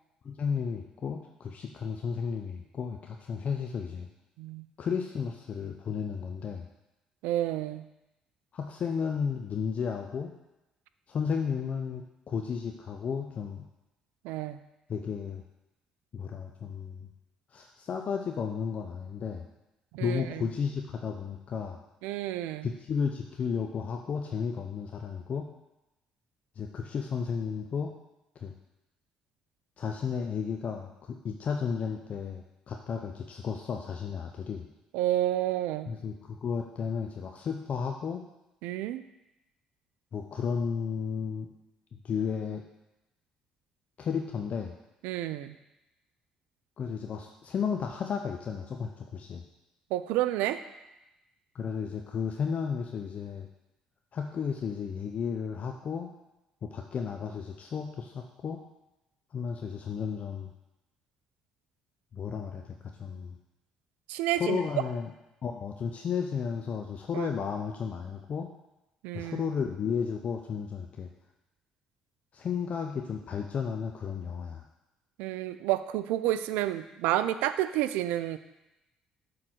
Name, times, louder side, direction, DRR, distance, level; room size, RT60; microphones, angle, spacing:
voice 1, 0.2-4.1 4.8-6.7 8.5-10.3 11.1-13.6 14.9-15.4 16.1-17.1 17.5-19.4 20.0-21.8 22.6-25.5 26.6-27.9 28.4-28.5 29.8-34.7 35.9-38.2 40.1-41.5 41.9-42.6 44.0-44.7 46.8-49.4 51.5-53.5 54.1-56.1 56.6-58.6 59.3-60.5 62.1-62.6 63.0-63.4 64.3-65.1 65.4-68.5 69.1-71.1 72.3-74.6, left 6 dB, 50° left, 3 dB, 0.6 m, -33 dB
voice 2, 7.2-7.9 14.2-14.6 19.9-20.5 22.0-22.7 34.9-35.9 38.6-39.0 45.0-45.6 49.9-50.6 64.1-64.6 67.1-67.3 69.0-69.5 75.2-78.4, right 13 dB, 75° right, 12 dB, 0.4 m, -30 dB
7.5 x 3.9 x 6.2 m, 0.95 s
hypercardioid pair, 55°, 3 cm